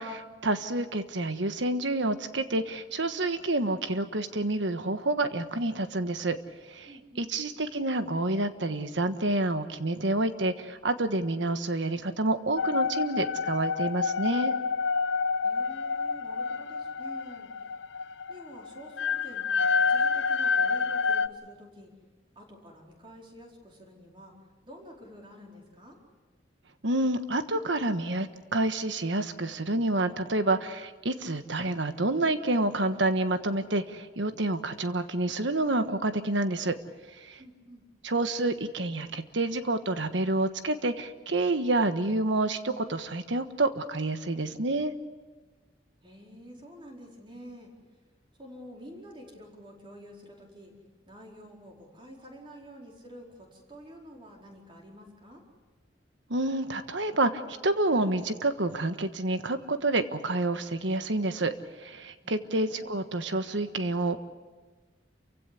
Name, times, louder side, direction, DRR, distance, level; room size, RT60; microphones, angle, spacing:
voice 1, 0.0-6.4 6.7-6.9 7.2-14.5 26.8-36.8 37.2-37.4 38.0-44.9 56.3-61.5 61.8-64.2, right 2 dB, 80° right, 9 dB, 1.4 m, -28 dB
voice 2, 6.9-7.3 15.4-17.5 18.3-21.9 22.3-24.3 24.6-26.0 37.4-37.8 46.0-47.7 48.4-50.7 51.0-55.4 62.2-63.0, equal, 25° right, -1 dB, 4.6 m, -49 dB
sound 1, 12.6-21.3, left 5 dB, 80° left, 0.7 m, -28 dB
28.5 x 16.5 x 8.3 m, 1.3 s
head